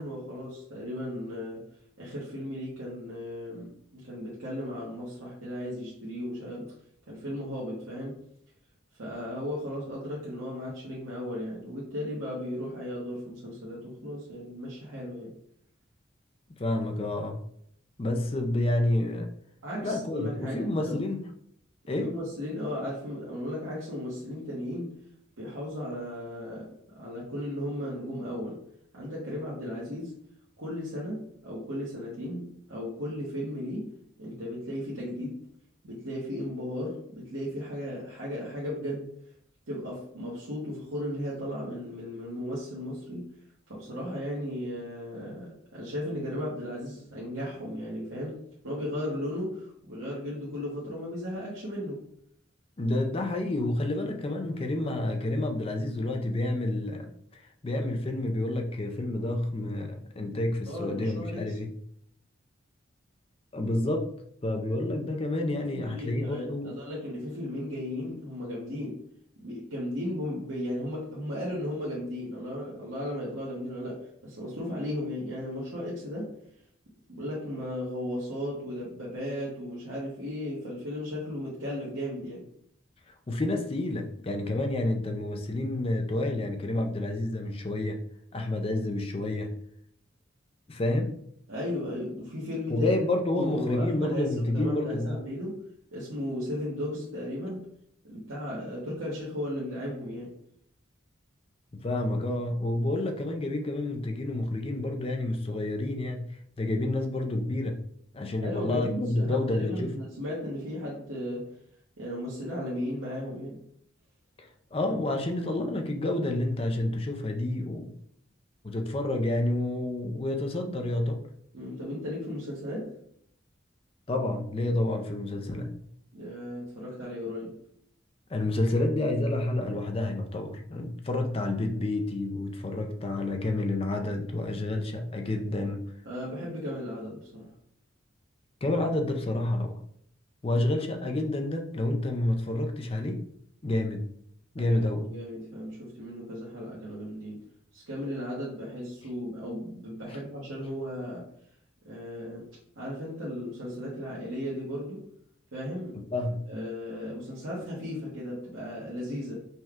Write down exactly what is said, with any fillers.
هو خلاص تقريبا آه، آخر فيلم ليه كان آه، كان بيتكلم عن مسرح كده عايز يشتريه ومش عارف. كان فيلم هابط فاهم. فهو خلاص أدرك إن هو ما عادش نجم أول يعني، وبالتالي بقى بيروح أي أدوار في مسلسلات وخلاص يعني ماشي حاله يعني. فاهمك اه آه. بس ب- يعني لا عكس أقول لك كويس، وفي حاجة أنا، ممثلين في ايه. ممثلين اه عارف انا بقول لك عكس ممثلين تانيين بيحافظوا على على كون ان هم نجوم اول. عندك كريم عبد العزيز، كل سنة او كل سنتين او كل فيلم ليه انت بتلاقي فيه تجديد، بتلاقي فيه انبهار، بتلاقي فيه حاجة حاجة حاجة بجد تبقى ف- مبسوط وفخور ان هي طالعة من من من ممثل مصري. فبصراحة يعني آه، انا شايف ان كريم عبد العزيز انجحهم يعني فاهم. ان هو بيغير لونه وبيغير جلده كل فترة وما بيزهقكش منه. ده ده حقيقي، وخلي بالك كمان كريم مع كريم عبد العزيز دلوقتي بيعمل بيعمل فيلم، بيقول لك فيلم ضخم، انتاج في اه السعودية المشروع ومش عارف اكس. ايه. بالظبط، فبيقول لك ده كمان يعني هتلاقيه ايوه انا عايز برضه. اقول لك ان في فيلمين جايين هم جامدين. بي- جامدين بم... ب- يعني هم هم قالوا ان هم جامدين، الله الله اعلم هيطلعوا جامدين ولا لا، بس مصروف عليهم يعني. يعني المشروع اكس ده بيقول لك ما غواصات ودبابات ومش عارف ايه، فالفيلم شكله متكلف جامد يعني. وفي ناس تقيلة يعني كمان، يعني انت الممثلين تقال، يعني كريم عبد العزيز ده مش شوية، احمد عز مش شوية، فاهم. ايوه ايوه وفي فيلم تاني وجايب برضه هو برضه مخرجين احمد برضه عز وكريم منتجين عبد برضه العزيز جداد. عاملينه، اسمه سيفن دوجز تقريبا، بتاع تركي آل الشيخ هو اللي مدعمهم يعني. فاهمك اه، وبقول لك كمان جايبين كمان منتجين ومخرجين برضه يعني مش صغيرين يعني، ده جايبين ناس برضه كبيرة عشان ايوه يطلع لك برضه كمان الجودة اللي تقريبا تشوفها. سمعت ان في حد يعني ممثلين عالميين معاهم يعني. اه، وعشان يطلع لك الجودة اللي انت عشان تشوفها دي و... وتتفرج يعني و... ويتصدر يعتبر. مم، طب انت ليك في المسلسلات؟ طبعا ليه، طبعا في المسلسلات. آه، اتفرجت عليه قريب. المسلسلات دي عايزة لها حلقة لوحدها يعتبر. اتفرجت على البيت بيتي، واتفرجت على كامل العدد، وأشغال شقة جدا. أه بحب كامل العدد بصراحة. كامل العدد ده بصراحة روعة، وأشغال شقة جدا ده لو انت ما اتفرجتش عليه جامد، جامد جامد أوي. جامد فاهم، شفت منه كذا حلقة كانوا جامدين. بس كامل العدد بحسه او ب- بحبه عشان هو أه عارف انت المسلسلات العائلية دي برضو فاهم. فاهم. أه مسلسلات خفيفة كده بتبقى لذيذة.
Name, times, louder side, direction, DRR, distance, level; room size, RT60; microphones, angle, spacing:
voice 1, 0.0-1.7 2.0-6.7 7.1-8.2 9.0-15.4 19.6-21.0 22.0-25.0 25.4-28.6 28.9-30.1 30.6-33.9 34.2-35.4 35.8-39.1 39.7-43.3 43.7-52.1 60.7-61.6 65.7-69.1 69.4-76.3 77.1-82.5 91.5-92.9 93.3-95.6 95.9-97.7 98.0-100.3 108.4-111.5 112.0-113.6 121.5-123.0 126.1-127.6 136.0-137.5 144.6-147.4 147.7-151.3 151.8-152.5 152.8-155.1 155.5-156.0 156.5-159.4, left 1 dB, 90° right, -7 dB, 1.2 m, -35 dB
voice 2, 16.6-17.4 18.0-19.3 19.8-21.2 21.9-22.1 52.8-61.7 63.5-64.1 64.4-66.7 83.3-88.0 88.3-89.5 90.7-91.2 92.7-95.2 101.7-106.3 106.6-107.8 108.1-110.0 114.4-117.9 118.6-121.3 124.1-125.8 128.3-135.8 138.6-139.8 140.4-143.3 143.6-144.0 144.5-145.1 150.1-150.2 156.1-156.4, left 1 dB, 30° left, 4 dB, 0.5 m, -29 dB
5.4 x 2.2 x 3.6 m, 0.69 s
head